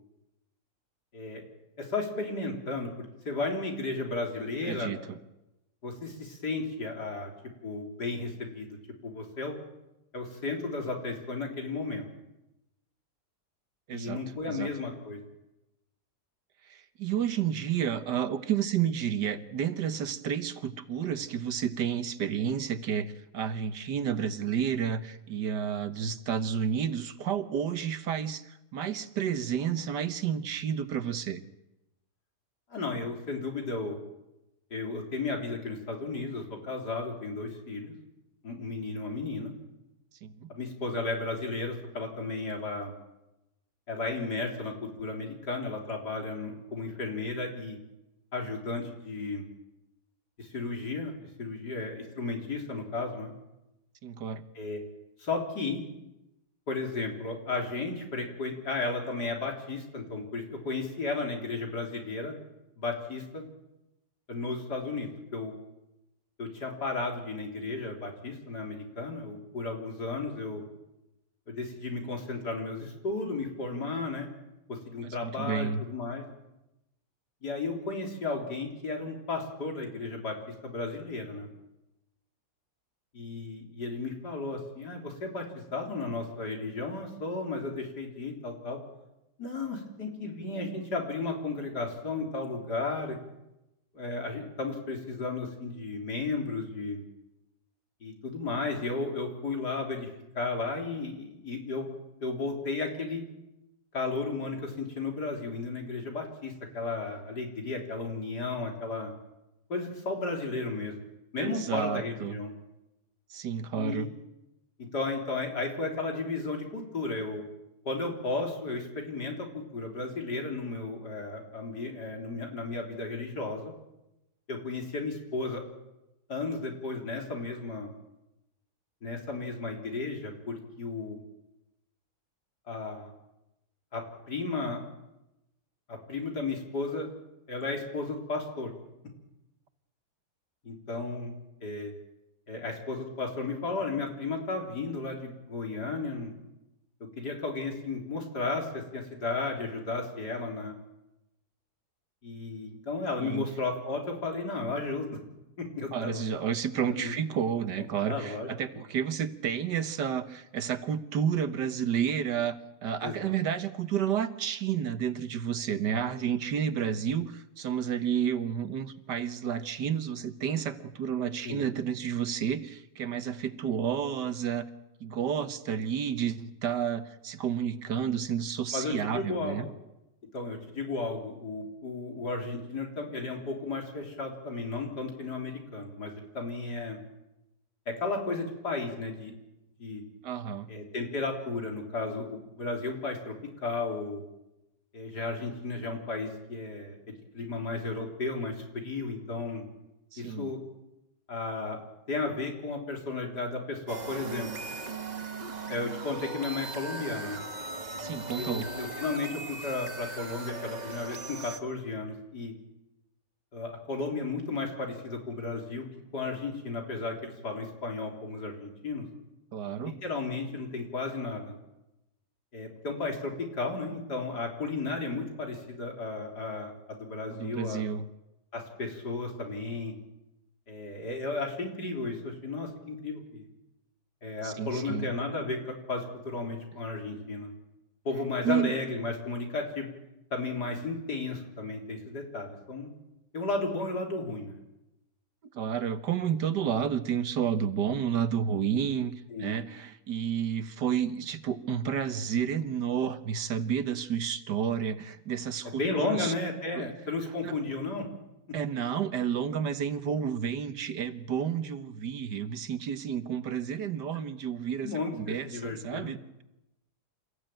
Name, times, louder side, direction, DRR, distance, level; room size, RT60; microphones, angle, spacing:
voice 1, 1.8-2.9 3.3-4.9 5.8-7.3 7.6-8.7 9.0-9.5 10.1-12.1 13.9-15.2 32.7-34.0 34.7-37.9 38.4-39.5 40.5-42.9 43.9-47.8 48.3-49.5 50.4-53.3 54.5-54.8 55.2-55.8 56.7-62.3 62.8-63.4 64.3-65.5 66.4-70.6 71.5-74.3 74.7-76.2 77.4-81.5 83.1-88.8 89.4-93.2 93.9-97.0 98.0-100.1 100.4-101.9 102.2-103.2 103.9-109.1 109.7-110.9 111.3-112.5 113.7-114.1 114.8-117.4 117.9-123.7 124.5-125.6 126.3-127.9 129.0-131.2 132.7-133.1 133.9-134.8 135.9-137.1 137.5-138.7 140.6-141.3 141.6-141.9 142.5-146.3 147.0-150.7 152.2-155.2 155.6-156.2 156.9-157.1 158.1-158.8 163.0-163.3 171.4-171.6 178.7-179.7 180.3-187.0 187.9-189.3 189.8-190.0 190.7-193.3 193.6-194.2 194.9-199.6 200.2-200.6 201.3-201.8 202.1-204.6 205.7-207.5 208.3-212.5 213.5-215.9 216.1-219.1 220.0-221.5 222.5-227.8 228.5-229.9 230.7-233.5 234.2-237.5 238.0-239.9 240.3-242.9 243.3-244.6 249.3-249.6 255.6-258.1 264.8-266.2, left 3 dB, 75° left, 2 dB, 4.2 m, -34 dB
voice 2, 4.6-5.2 13.9-14.2 14.5-14.7 16.7-31.4 40.2-40.5 54.0-54.4 75.0-75.8 111.4-112.4 113.3-114.1 153.2-153.5 155.9-162.6 162.8-174.6 175.0-179.7 190.2-190.7 200.1-200.5 208.0-208.7 219.5-220.0 227.3-228.0 234.4-235.1 238.4-238.7 245.5-249.1 249.4-256.3 256.7-256.9 257.4-257.6 258.5-266.4, right 8 dB, 90° right, 11 dB, 1.8 m, -31 dB
sound 1, 203.9-211.6, right 3 dB, 30° right, 1.1 m, -38 dB
28.0 x 15.0 x 9.1 m, 0.93 s
omnidirectional pair, 1.8 m